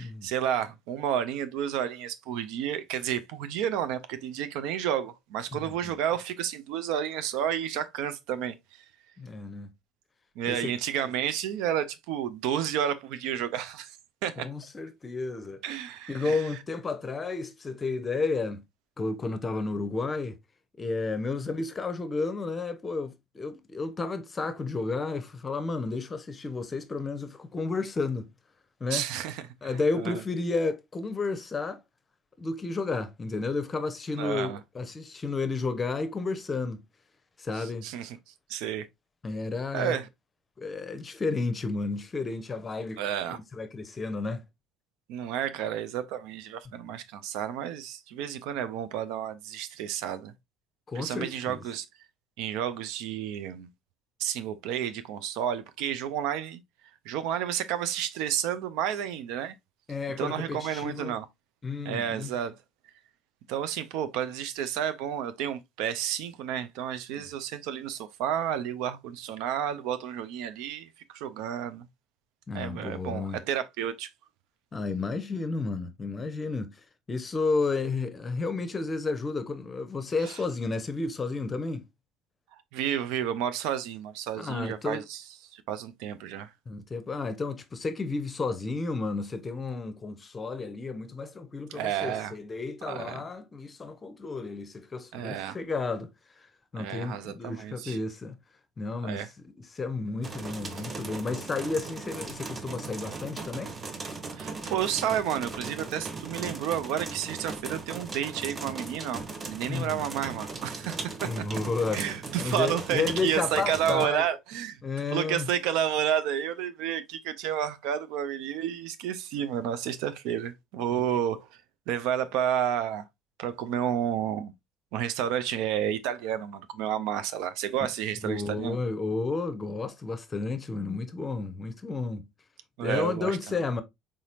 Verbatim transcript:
hum. sei lá, uma horinha, duas horinhas por dia. Quer dizer, por dia não, né? Porque tem dia que eu nem jogo. Mas quando hum. eu vou jogar, eu fico assim, duas horinhas só e já canso também. É, né? É, Esse... E antigamente era tipo doze horas por dia eu jogava. Com certeza. Igual um tempo atrás, pra você ter ideia, quando eu tava no Uruguai, é, meus amigos ficavam jogando, né? Pô, eu, eu, eu tava de saco de jogar e fui falar, mano, deixa eu assistir vocês, pelo menos eu fico conversando, né? Daí eu preferia conversar do que jogar, entendeu? Eu ficava assistindo, ah. assistindo ele jogar e conversando, sabe? Sei. Era... É. É diferente, mano, diferente a vibe é. que você vai crescendo, né? Não é, cara, exatamente, vai ficando mais cansado, mas de vez em quando é bom pra dar uma desestressada. Com Principalmente em jogos, em jogos de single player, de console, porque jogo online, jogo online você acaba se estressando mais ainda, né? É, então não recomendo muito não. Hum, é, hum. exato. Então assim, pô, pra desestressar é bom. Eu tenho um P S cinco, né? Então às vezes eu sento ali no sofá, ligo o ar-condicionado, boto um joguinho ali e fico jogando. Ah, é, é bom, é terapêutico. Ah, imagino, mano, imagino. Isso é, realmente às vezes ajuda. Quando você é sozinho, né? Você vive sozinho também? Vivo, vivo, eu moro sozinho, moro sozinho ah, já então... faz, já faz um tempo já. Um tempo. Ah, então, tipo, você que vive sozinho, mano, você tem um console ali, é muito mais tranquilo pra é, você. Você deita é. lá e só no controle ali, você fica super é. sossegado. Não é, tem dor de cabeça. Não, mas é. isso é muito bom, muito bom. Mas sair assim, você, você costuma sair bastante também? Pô, eu saio, mano. Inclusive, até tu me lembrou agora que sexta-feira eu tenho um date aí com uma menina, ó. Nem lembrava mais, mano. Boa. Tu falou aí que ia sair com a namorada. É. Falou que ia sair com a namorada aí. Eu lembrei aqui que eu tinha marcado com a menina e esqueci, mano. Na sexta-feira. Vou levar ela pra, pra comer um, um restaurante é, italiano, mano. Comer uma massa lá. Você gosta de restaurante Boa. italiano? Ô, oh, gosto bastante, mano. Muito bom, muito bom. É, é onde você é, mano?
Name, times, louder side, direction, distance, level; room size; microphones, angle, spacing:
voice 1, 0.0-8.5 10.4-14.0 14.2-14.5 15.6-16.5 28.9-30.2 34.2-34.6 37.6-38.2 38.5-38.9 39.7-40.1 43.0-43.4 45.1-50.3 50.9-51.9 52.4-53.7 54.2-56.6 57.1-59.5 60.2-61.3 61.9-62.5 63.5-71.9 72.5-74.1 80.2-80.3 82.7-85.2 85.5-86.5 91.7-92.3 92.9-93.2 95.1-95.6 96.8-98.0 99.0-99.3 100.7-100.9 104.4-111.4 111.9-114.8 115.1-121.5 121.9-123.0 123.4-124.5 124.9-128.8 132.8-133.4, right 9 dB, 60° right, 0.4 m, -31 dB
voice 2, 5.5-5.9 9.2-9.7 10.5-10.7 14.4-15.6 16.1-18.6 19.0-20.4 20.8-28.3 28.8-29.1 29.6-31.8 32.4-36.8 37.4-37.9 39.2-40.0 40.6-43.0 43.3-44.4 46.7-46.8 50.9-51.6 59.9-61.2 61.6-62.3 67.1-67.3 72.5-73.4 74.7-76.7 77.1-81.8 84.4-85.0 86.7-96.1 96.7-98.4 98.8-103.8 109.6-110.0 111.2-112.0 112.4-114.3 114.8-115.5 120.9-121.2 128.2-132.3 132.8-133.8, left 3 dB, 25° left, 0.7 m, -32 dB
sound 1, 100.2-114.1, right 3 dB, 30° right, 0.7 m, -38 dB
4.2 x 3.7 x 2.4 m
figure-of-eight pair, 60°, 0 cm